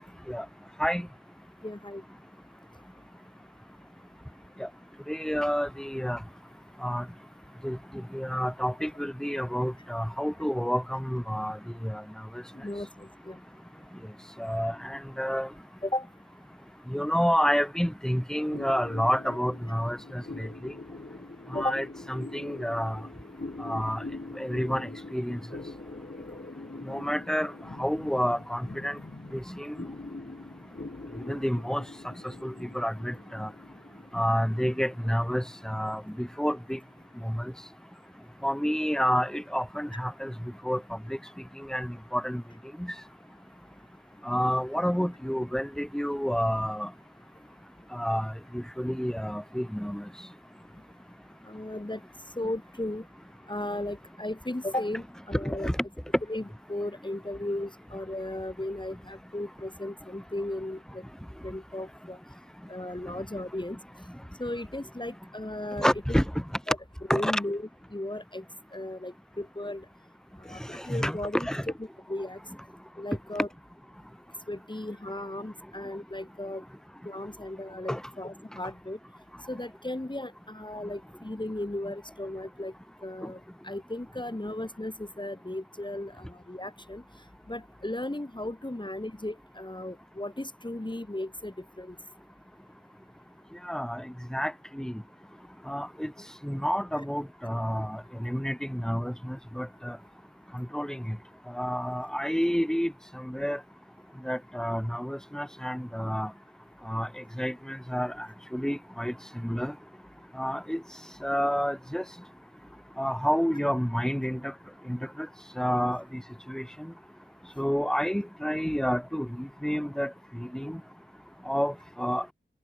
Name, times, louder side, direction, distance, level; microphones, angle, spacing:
voice 1, 1.6-2.0 12.6-13.4 15.8-16.1 21.5-21.8 51.5-52.0 52.4-53.0 53.5-55.7 56.3-56.4 56.7-61.0 61.4-62.2 62.7-63.8 64.4-65.9 66.7-66.8 67.1-68.4 68.7-69.8 70.4-71.5 72.1-72.4 73.0-73.5 74.5-76.6 77.0-79.0 79.5-82.7 83.0-83.4 83.6-87.0 87.5-91.9, left 1 dB, 25° left, 3.0 m, -35 dB
voice 2, 5.1-6.2 6.8-7.0 7.6-7.8 8.1-11.6 11.8-12.0 14.4-15.5 16.9-20.7 21.5-23.0 23.6-24.0 24.4-25.4 26.9-27.5 27.8-29.0 29.3-29.8 31.3-31.8 32.4-33.5 34.1-36.8 37.2-37.5 38.4-40.3 40.6-40.8 41.7-42.4 42.8-42.9 44.2-46.9 47.9-50.0 55.4-55.8 65.8-66.2 67.1-67.4 70.7-71.6 77.9-78.0 93.6-94.0 94.3-94.9 95.7-96.1 96.4-100.0 100.5-101.2 101.5-103.6 104.2-106.3 106.9-108.3 108.5-109.1 109.4-109.7 110.4-110.8 111.2-112.0 113.0-114.5 114.9-115.3 115.6-116.2 116.5-116.6 117.6-120.1 120.4-120.8 121.5-121.7 122.0-122.2, equal, 5° left, 4.4 m, -29 dB
sound 1, 18.5-37.3, left 2 dB, 55° left, 7.1 m, -43 dB
wide cardioid pair, 55°, 20 cm